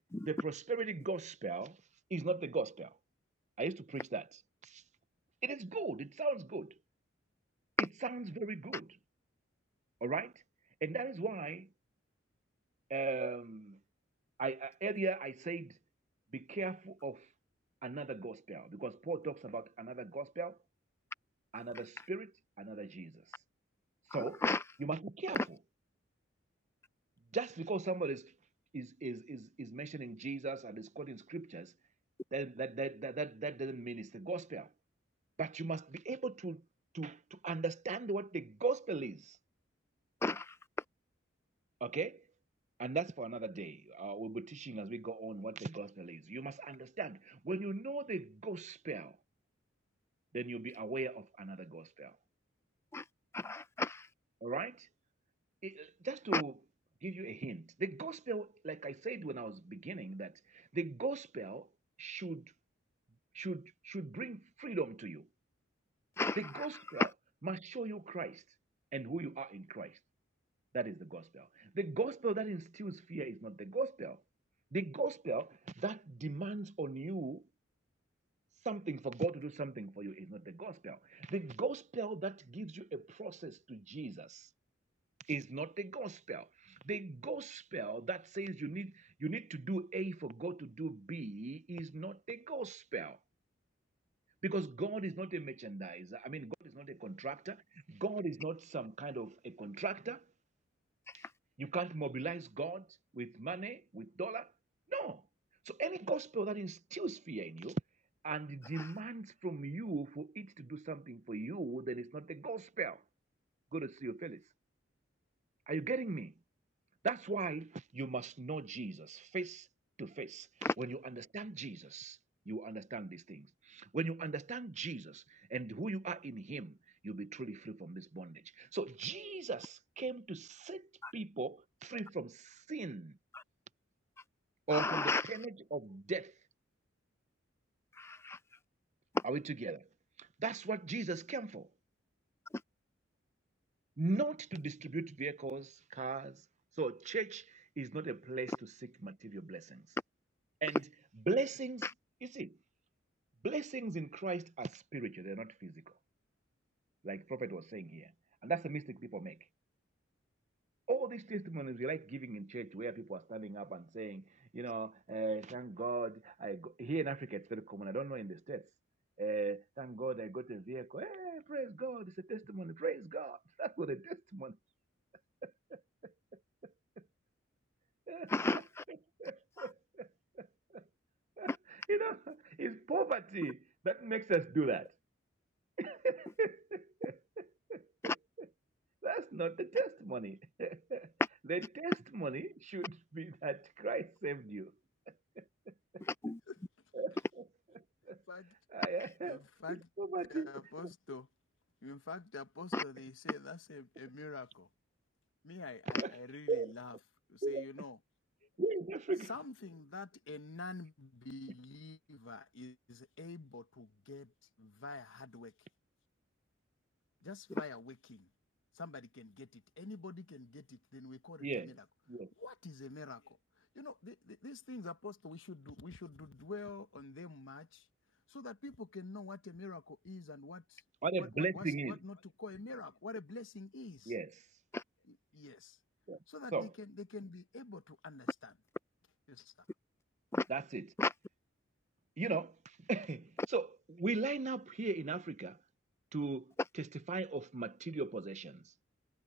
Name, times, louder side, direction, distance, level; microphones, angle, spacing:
voice 1, 0.2-1.8 2.1-3.0 3.6-4.8 5.4-6.8 7.8-9.0 10.0-10.4 10.8-11.7 12.9-13.8 14.4-15.8 16.3-17.3 17.8-20.6 21.5-22.3 22.6-23.2 24.1-24.4 24.8-25.6 27.3-28.3 28.7-31.7 32.3-34.7 35.4-36.6 36.9-39.4 41.8-42.2 42.8-49.2 50.3-52.2 54.4-54.9 55.6-56.5 57.0-61.7 62.0-62.5 63.3-65.3 66.4-67.1 67.4-68.4 68.9-70.0 70.7-74.2 74.7-77.5 78.6-84.5 85.3-93.2 94.4-97.6 98.0-100.2 101.6-102.9 103.1-104.5 104.9-105.2 105.7-107.8 108.2-113.0 113.7-114.4 115.7-116.3 117.0-119.7 120.0-120.5 120.8-122.2 122.5-126.8 127.0-133.1 134.7-136.3 139.2-139.9 140.2-141.7 144.0-146.4 146.8-149.9 150.6-150.8 151.3-151.9 152.2-152.6 153.4-155.8 157.0-158.1 158.4-159.4 160.9-168.7 169.2-174.6 175.4-176.1 176.6-177.0 178.1-178.6 178.9-180.1 180.3-180.8 181.4-184.9 185.8-188.5 189.0-191.1 191.5-194.7 195.1-196.0 196.9-197.4 198.1-198.2 198.7-199.4 200.0-200.5 206.0-206.1 206.5-206.7 207.4-207.7 208.6-209.3 221.4-221.7 222.1-222.3 231.0-232.0 234.1-234.3 236.1-236.2 236.5-236.7 240.5-240.9 242.2-245.6 246.1-248.6, right 3 dB, 40° right, 0.6 m, -39 dB
voice 2, 40.2-40.6 52.9-53.0 53.3-54.1 56.3-56.4 66.2-66.4 67.0-67.1 101.2-101.3 108.8-108.9 120.6-120.7 131.0-131.1 133.3-133.4 134.7-135.2 138.0-138.4 139.1-139.2 178.3-178.8 179.6-179.7 181.5-181.6 188.0-188.1 196.0-196.4 202.7-202.8 234.7-234.8 240.3-240.5 241.0-241.1, left 3 dB, 15° left, 0.4 m, -33 dB
voice 3, 199.2-199.9 200.3-201.3 201.8-204.7 205.4-207.0 207.3-208.0 209.3-214.3 214.6-215.5 217.2-218.3 218.7-221.8 222.4-227.9 228.3-230.8 231.2-234.1 235.0-235.8 236.3-238.5 239.3-239.5, left 3 dB, 80° left, 1.1 m, -47 dB
head